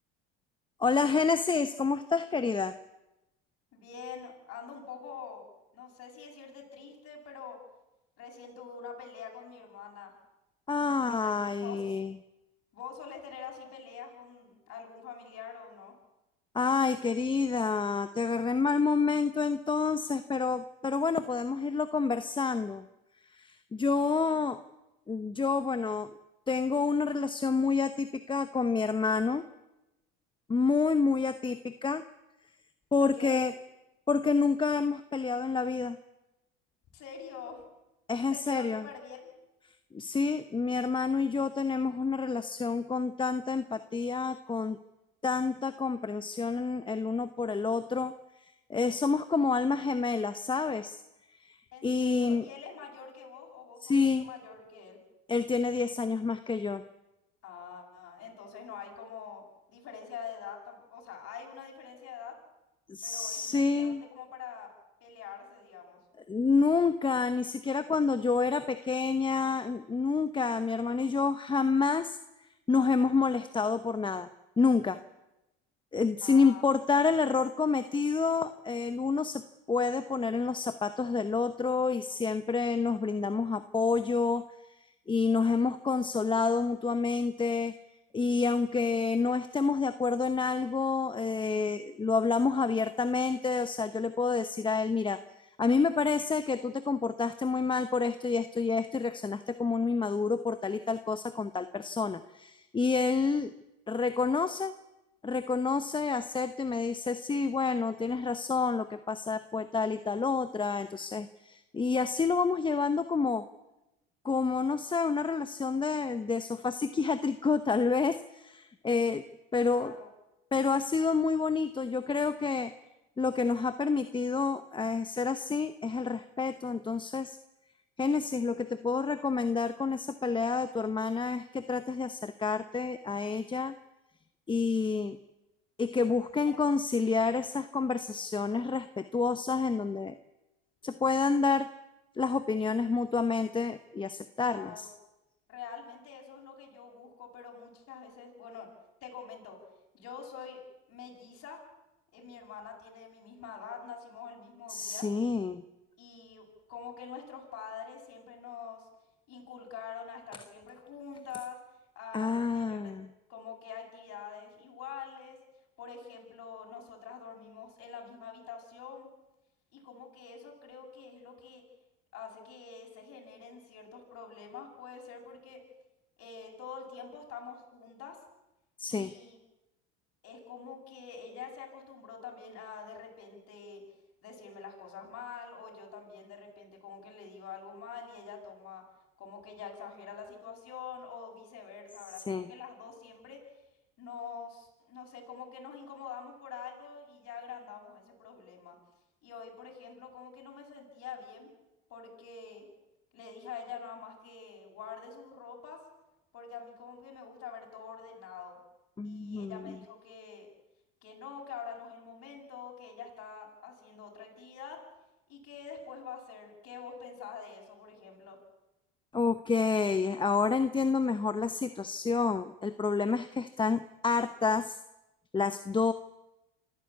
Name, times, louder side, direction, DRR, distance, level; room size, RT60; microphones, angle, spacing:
voice 1, 0.8-2.7 10.7-12.1 16.5-22.8 23.3-24.6 25.1-26.1 26.5-29.4 30.5-32.0 32.9-33.5 34.1-36.0 38.1-38.8 39.9-44.8 45.2-48.1 48.7-51.0 51.4-51.6 51.8-52.4 53.8-54.3 55.3-56.8 62.9-64.0 66.3-72.2 72.7-74.3 74.6-75.0 75.9-79.4 79.7-84.4 84.7-84.8 85.1-87.7 88.1-103.5 103.9-104.7 105.2-113.4 114.2-119.2 119.5-119.9 120.5-122.7 123.2-127.4 128.0-133.7 134.5-135.2 135.8-140.1 140.8-141.7 142.2-144.9 154.7-155.6 162.1-163.1 178.8-179.1 192.3-192.5 209.0-209.6 219.1-224.8 225.3-225.9, left 4 dB, 15° left, 11 dB, 0.9 m, -28 dB
voice 2, 3.7-5.5 5.7-7.6 8.2-10.1 11.0-12.0 12.7-15.9 24.0-24.4 33.0-33.4 36.9-37.6 38.3-39.3 51.7-55.0 57.4-62.4 63.0-64.7 65.0-66.0 76.2-76.6 119.7-120.1 144.4-144.9 145.5-148.7 149.0-149.6 149.9-150.6 150.9-151.6 152.1-155.1 156.0-158.9 159.3-161.6 162.0-163.0 163.3-165.4 165.8-169.1 169.7-171.6 172.1-175.6 176.2-178.2 178.9-179.4 180.2-183.8 184.2-188.8 189.2-193.4 194.0-198.8 199.2-201.5 201.9-202.7 203.1-205.8 206.3-208.6 209.0-210.5 211.0-214.8 215.3-218.4, left 7 dB, 45° left, 0 dB, 7.8 m, -45 dB
26.0 x 14.5 x 8.5 m, 0.96 s
supercardioid pair, 105°, 33 cm